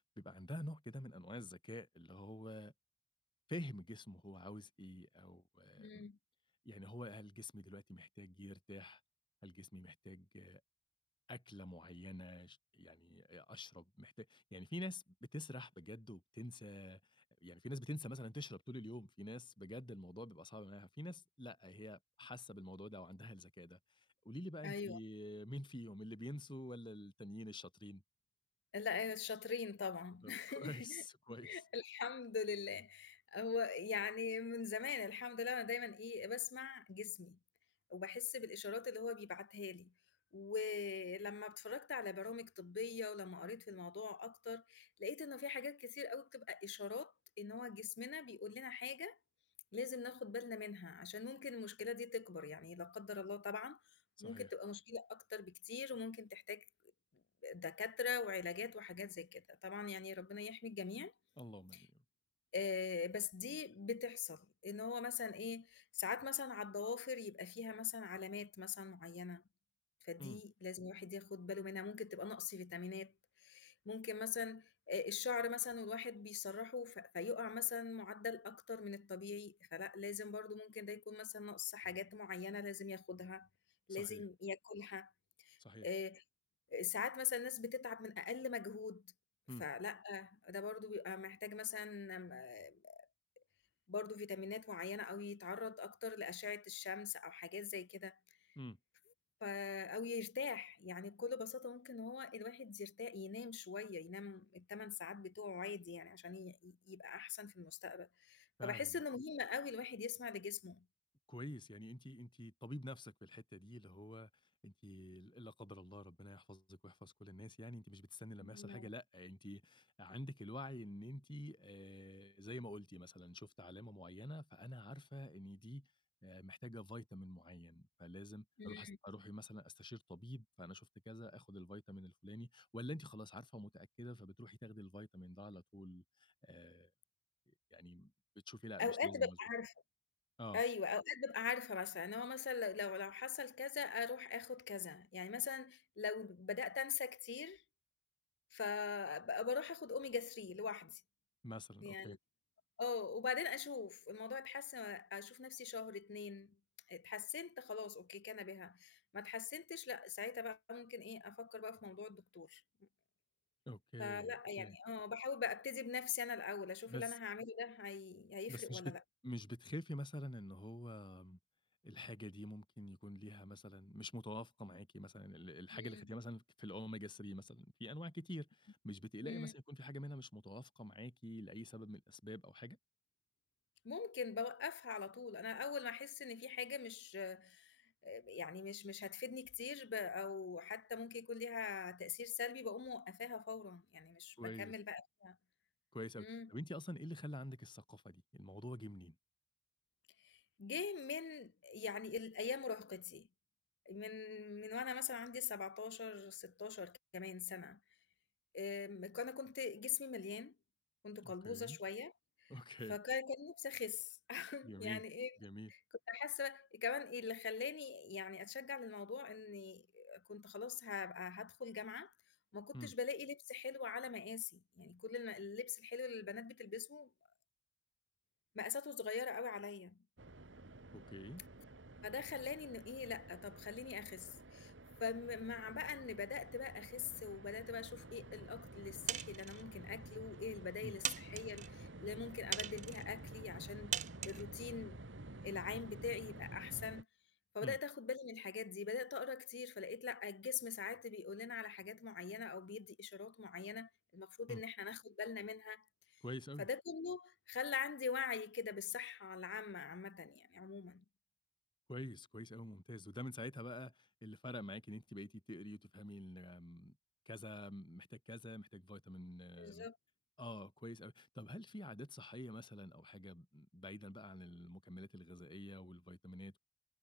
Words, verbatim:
بيبقى عندها نوع كده من أنواع الذكاء اللي هو فاهم جسمه هو عاوز إيه، أو آمم، إمم. يعني هو هل جسمي دلوقتي محتاج يرتاح، هل جسمي محتاج أكلة معيّنة ش يعني أ أشرب محتا يعني في ناس بتسرح بجد وبتنسى، يعني في ناس بتنسى مثلًا تشرب طول اليوم، في ناس بجد الموضوع بيبقى صعب معاها، في ناس لأ، هي حاسة بالموضوع ده وعندها الذكاء ده. قولي لي بقى أنتِ أيوه. مين فيهم، اللي بينسوا والّا التانيين الشاطرين؟ لأ، الشاطرين طبعًا. طب كويس، كويس. الحمد لله. هو يعني من زمان الحمد لله أنا دايمًا إيه، باسمع جسمي، وباحس بالإشارات اللي هو بيبعتها لي، ولمّا اتفرّجت على برامج طبية ولمّا قريت في الموضوع أكتر، لقيت إنه في حاجات كتير أوي بتبقى إشارات إن هو جسمنا بيقول لنا حاجة لازم ناخد بالنا منها، عشان ممكن المشكلة دي تكبر، يعني لا قدّر الله طبعًا، ممكن صحيح. تبقى مشكلة أكتر بكتير وممكن تحتاج دكاترة وعلاجات وحاجات زي كده، طبعًا يعني ربنا يحمي الجميع. اللهم آمين. آآ بس دي بتحصل، إن هو مثلًا إيه، ساعات مثلًا على الضوافر يبقى فيها مثلًا علامات مثلًا معيّنة، إمم. فدي لازم الواحد ياخد باله منها، ممكن تبقى نقص فيتامينات، ممكن مثلًا آآ الشعر مثلًا الواحد بيسرّحه ف فيُقع مثلًا معدّل أكتر من الطبيعي، فلأ لازم برضه ممكن ده يكون مثلًا ناقص حاجات معيّنة لازم ياخدها، صحيح، لازم ياكلها. صحيح. آآ ساعات مثلًا الناس بتتعب من أقل مجهود، إمم. فلأ، ده برضه بيبقى محتاج مثلًا م برضه فيتامينات معيّنة أو يتعرّض أكتر لأشعة الشمس أو حاجات زي كده، إمم. ف أو يرتاح، يعني بكل بساطة ممكن هو الواحد يرتا ينام شوية، ينام التمن ساعات بتوعه عادي يعني عشان ي يبقى أحسن في المستقبل، فباحس فعلًا. إنه مهم أوي الواحد يسمع لجسمه. كويس، يعني أنتِ أنتِ طبيب نَفْسك في الحتّة دي، اللي هو أنتِ لا قدّر الله ربنا يحفظِك ويحفظ كل الناس يعني، أنتِ مش بتستني لمّا يحصل حاجة، لأ، أنتِ عندِك الوعي إن أنتِ آآ، زي ما قُلتِ مثلًا شُفت علامة معيّنة، فأنا عارفة إن دي آآ، محتاجة فيتامين معيّن، فلازم أروح أس إمم. أروح مثلًا أستشير طبيب، فأنا شُفت كذا آخُد الفيتامين الفلاني، والّا أنتِ خلاص عارفة ومتأكدة فبتروحي تاخدي الفيتامين ده على طول، آآ، يعني بتشوفي لأ، مش أوقات لازم بابقى أزوّد؟ عارفة. آه. أيوه، أوقات بابقى عارفة مثلًا، إن هو مثلًا لو لو حصل كذا أروح آخد كذا، يعني مثلًا لو بدأت أنسى كتير فب باروح آخد أوميجا ثري لوحدي، مثلًا، يعني أوكي. آه، وبعدين أشوف الموضوع اتحسن أشوف نفسي شهر، اتنين اتحسنت خلاص أوكي كان بها، ما اتحسنتش لأ، ساعتها بقى ممكن إيه أفكر بقى في موضوع الدكتور، أوكي، فلأ يعني أوكي. آه، باحاول بقى أبتدي بنفسي أنا الأول، أشوف اللي بس أنا هاعمله ده هي بس هيفرق مش والّا بت لأ. مش بتخافي مثلًا إن هو آمم، الحاجة دي ممكن يكون ليها مثلًا مش متوافقة معاكِ مثلًا ال الحاجة اللي إمم. خدتيها مثلًا في الأوميجا ثري مثلًا، في أنواع كتير، مش بتقلقي إمم. مثلًا يكون في حاجة منها مش متوافقة معاكِ لأي سبب من الأسباب أو حاجة؟ ممكن باوقّفها على طول، أنا أول ما أحس إن في حاجة مش آآ يعني مش مش هتفيدني كتير ب أو حتى ممكن يكون ليها تأثير سلبي، باقوم موقّفاها فورًا، يعني مش كويس، باكمّل بقى فيها. كويس أوي. إمم. طب أنتِ أصلًا إيه اللي خلّى عندِك الثقافة دي؟ الموضوع جِه منين؟ جِه من يعني ال أيام مراهقتي، من من وأنا مثلًا عندي سبعتاشر، ستاشر كمان سَنة، آمم ك أنا كنت جسمي مليان، كنت قلبوزة أوكي، شوية، أوكي. فك كان نِفْسي أخِس جميل، يعني إيه، جميل. كنت حاسة كمان إيه اللي خلّاني يعني أتشجّع للموضوع إني كنت خلاص هابقى هادخل جامعة، وما كنتش إمم. بالاقي لبس حلو على مقاسي، يعني كل الم اللبس الحلو اللي البنات بتلبسه مقاساته صغيّرة أوي عليّا، أوكي. فده خلّاني إنه إيه لأ، طَب خلّيني أخِس، فم مع بقى إن بدأت بقى أخِس وبدأت بقى أشوف إيه الأكل الصحّي اللي أنا ممكن أكله، إيه البدايل إمم. الصحّية اللي ممكن أبدِّل بيها أكلي عشان الروتين العام بتاعي يبقى أحسن، إمم. فبدأت آخُد بالي من الحاجات دي، بدأت أقرا كتير فلقيت لأ، الجسم ساعات بيقول لنا على حاجات معيّنة أو بيدّي إشارات معيّنة المفروض إمم. إن إحنا ناخُد بالنا منها، كويس أوي. فده كُلّه خلّى عندي وعي كده بالصحّة العامة عامةً يعني عمومًا. كويس، كويس أوي، ممتاز. وده من ساعتها بقى اللي فرق معاكِ إن أنتِ بقيتِ تقري وتفهمي ال آمم، كذا محتاج كذا، محتاج فيتامين. بالضبط. آه، كويس أوي. طب هل في عادات صحية مثلًا أو حاجة ب بعيدًا بقى عن المكملات الغذائية والفيتامينات،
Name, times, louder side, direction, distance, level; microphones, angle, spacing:
voice 1, 0.2-2.7 3.5-6.1 6.7-9.0 9.4-10.6 11.3-28.0 30.2-31.6 54.2-54.5 61.4-62.0 70.2-70.4 83.9-84.2 85.6-85.9 89.5-89.7 98.6-98.8 108.6-108.9 111.3-114.3 114.6-125.9 126.2-136.9 137.7-138.1 138.5-139.4 140.4-140.6 151.4-152.2 163.7-164.7 166.9-167.1 168.5-169.0 169.2-171.4 171.8-182.8 194.4-194.7 195.9-199.2 211.2-211.8 212.5-213.0 214.6-215.0 215.4-215.7 222.7-222.9 230.9-231.4 240.8-241.0 247.6-247.8 254.5-254.6 256.2-256.7 261.9-267.0 267.3-269.9 270.4-276.6, left 1 dB, 25° left, 3.9 m, -49 dB
voice 2, 5.8-6.2 24.6-25.0 28.7-31.0 31.4-37.4 37.9-39.9 40.3-49.2 49.7-53.8 54.2-56.6 57.4-61.1 61.7-61.8 62.5-69.4 70.0-73.1 73.4-83.5 83.9-85.1 85.5-86.2 86.7-89.0 89.6-93.1 93.9-98.2 99.4-110.8 118.4-118.9 128.6-129.0 138.8-139.7 140.5-147.6 148.5-151.0 151.8-152.2 152.8-156.5 156.9-162.6 164.0-169.0 175.7-176.1 179.2-179.5 183.8-187.8 188.0-195.4 196.2-196.5 200.2-200.3 200.6-203.3 203.9-207.8 208.5-210.5 211.0-212.1 212.9-215.3 216.1-222.1 222.5-227.1 228.6-230.0 232.0-234.7 235.0-243.9 244.2-245.0 245.4-247.1 247.5-255.8 256.6-261.0 269.6-270.0, left 6 dB, 70° left, 0.5 m, -43 dB
sound 1, 230.2-247.0, right 2 dB, 90° right, 1.9 m, -52 dB
sound 2, 239.1-239.6 240.3-240.4 241.0-241.7 242.5-243.0 243.9-244.4, right 10 dB, 40° right, 0.8 m, -40 dB
head